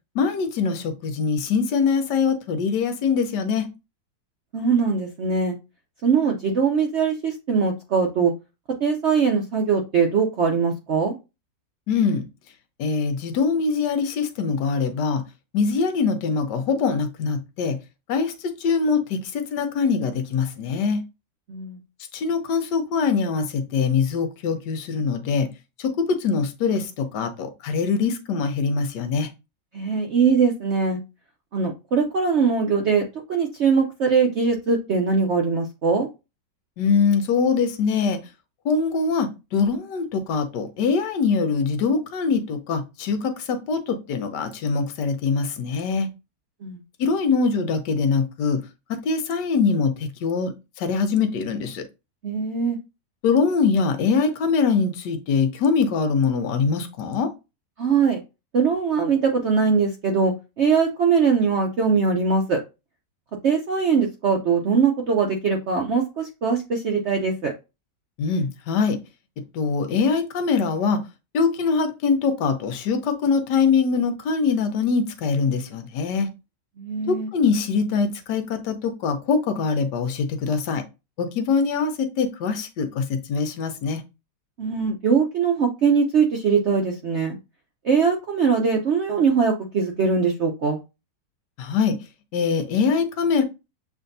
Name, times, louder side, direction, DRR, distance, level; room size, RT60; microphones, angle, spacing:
voice 1, 0.1-3.7 11.9-12.3 12.8-15.2 15.5-17.8 18.1-21.0 22.1-25.5 25.8-29.3 36.8-38.2 38.6-46.1 47.0-48.6 48.9-50.5 50.8-51.8 53.2-57.3 68.2-69.0 69.5-71.0 71.3-76.3 77.1-80.8 81.2-84.0 91.6-91.9 92.3-93.4, left 5 dB, 75° left, 8 dB, 1.3 m, -23 dB
voice 2, 4.5-5.6 6.0-8.3 8.8-11.1 21.5-21.8 29.7-31.0 31.5-33.0 33.3-36.1 46.6-46.8 52.2-52.8 57.8-58.2 58.5-62.6 63.4-67.5 76.8-77.3 84.6-87.4 87.8-90.8, right 5 dB, 65° right, 2 dB, 0.7 m, -21 dB
7.4 x 2.6 x 2.6 m, 0.27 s
omnidirectional pair, 1.9 m